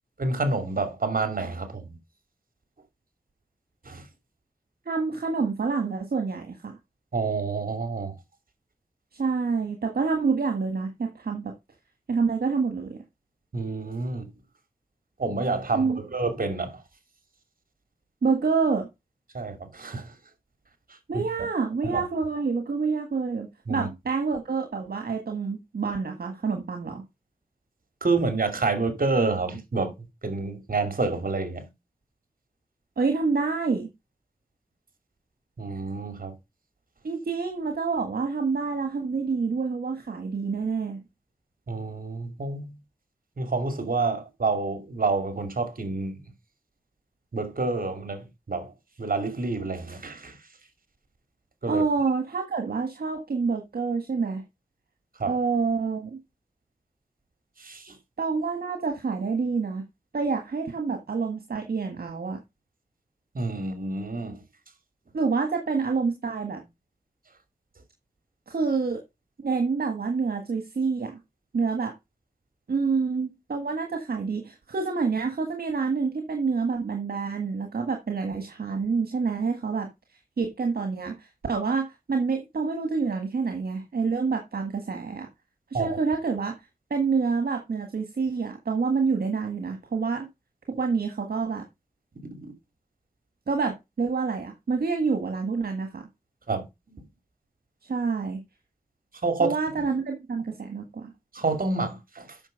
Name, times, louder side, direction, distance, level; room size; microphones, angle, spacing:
voice 1, 0.2-2.0 3.8-4.1 7.1-8.2 13.5-14.3 15.2-16.8 19.3-20.1 20.9-21.3 21.8-22.1 23.7-23.9 28.0-29.9 30.2-31.7 35.6-36.3 41.7-42.7 43.4-46.2 47.3-48.7 49.0-50.4 51.6-51.8 55.2-55.4 57.6-58.0 63.3-64.4 85.7-86.0 92.4-92.5 96.5-96.7 99.2-99.9 101.3-102.4, right 3 dB, 65° right, 2.7 m, -28 dB
voice 2, 4.8-6.8 9.1-11.5 12.1-13.0 15.7-16.0 18.2-18.9 21.1-27.0 33.0-33.9 37.0-41.0 51.7-54.4 55.2-56.2 58.2-59.8 60.1-62.4 65.1-66.6 68.5-69.0 69.4-71.1 71.5-71.9 72.7-79.9 80.4-85.3 85.8-86.5 86.9-90.3 90.7-91.6 93.5-96.0 97.9-98.4 99.4-101.1, right 4 dB, 80° right, 1.7 m, -27 dB
9.0 x 6.4 x 5.1 m
cardioid pair, 40°, 16 cm